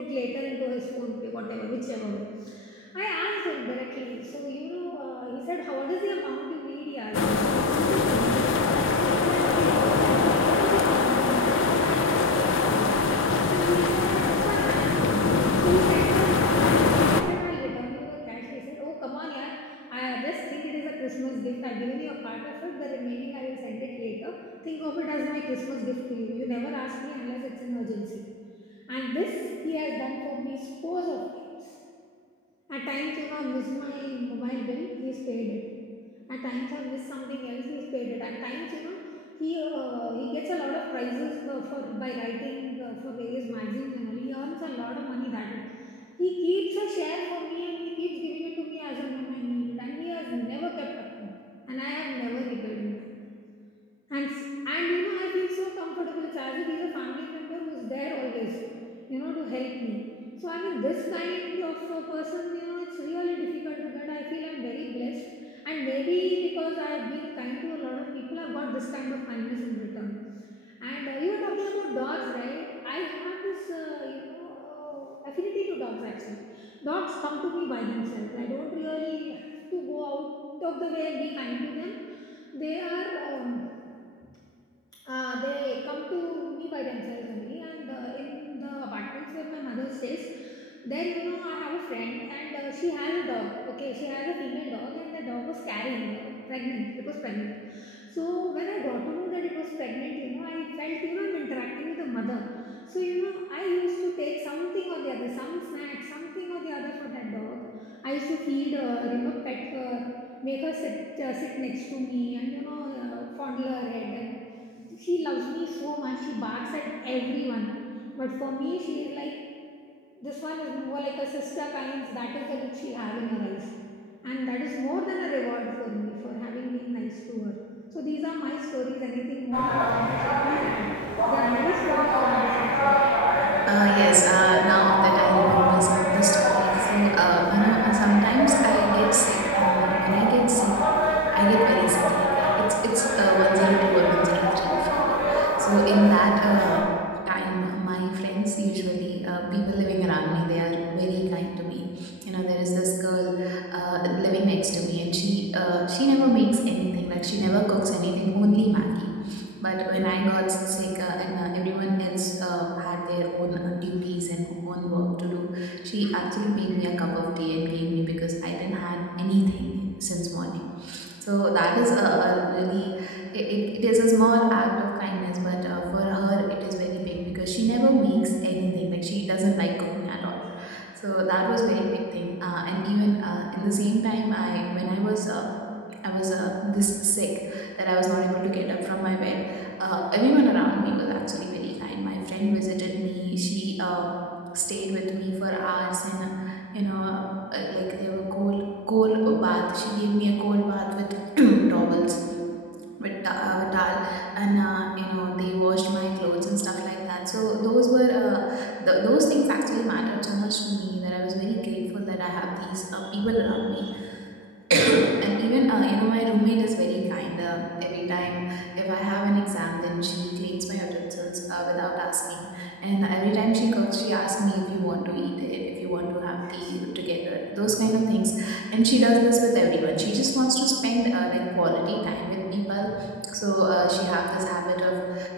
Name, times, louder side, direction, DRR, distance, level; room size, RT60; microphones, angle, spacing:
voice 1, 0.0-8.4 8.9-24.4 24.6-28.2 28.7-31.7 32.7-35.6 36.3-39.1 39.4-51.3 51.7-53.1 54.1-58.6 59.1-60.0 60.4-70.2 70.6-80.3 80.6-83.7 85.1-110.1 110.4-114.4 114.8-117.8 118.1-119.4 120.2-123.7 124.2-127.6 127.9-133.1, left 1 dB, 20° left, -1 dB, 0.6 m, -32 dB
sound 1, 7.1-17.2, left 4 dB, 75° left, 0.5 m, -23 dB
sound 2, 129.5-146.8, equal, 45° left, 2.2 m, -24 dB
voice 2, 133.4-146.9 147.3-185.4 186.0-194.1 194.5-197.2 197.5-201.1 201.4-202.2 203.0-214.3 214.7-235.3, right 1 dB, 75° right, 0 dB, 1.2 m, -24 dB
6.9 x 6.0 x 6.5 m, 2.4 s
head